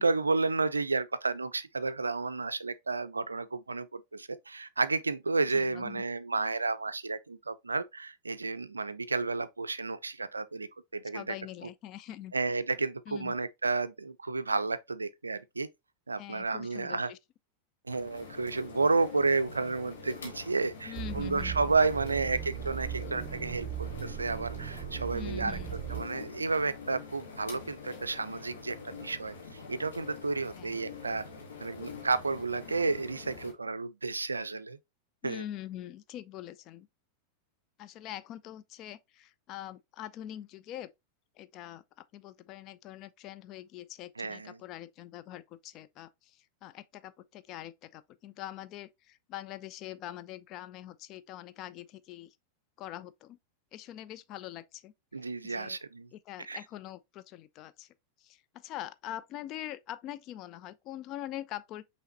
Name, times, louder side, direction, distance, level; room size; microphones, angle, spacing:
voice 1, 0.0-11.3 12.3-15.7 16.1-17.1 17.9-25.6 25.9-31.2 31.6-34.8 35.2-35.4 44.2-44.6 55.1-56.1 56.4-56.6, right 3 dB, 80° right, 0.3 m, -31 dB
voice 2, 5.5-6.0 11.1-12.3 13.1-13.3 16.2-17.2 20.9-21.7 25.1-25.8 30.6-30.8 35.2-36.9 37.8-40.9 41.4-52.3 52.8-53.4 53.7-54.9 55.4-55.8 56.1-61.9, left 12 dB, 35° left, 0.4 m, -44 dB
sound 1, 17.9-33.5, left 4 dB, 65° left, 1.2 m, -46 dB
sound 2, 21.0-26.0, right 11 dB, 35° right, 0.7 m, -38 dB
5.6 x 3.1 x 2.8 m
figure-of-eight pair, 90°, 0 cm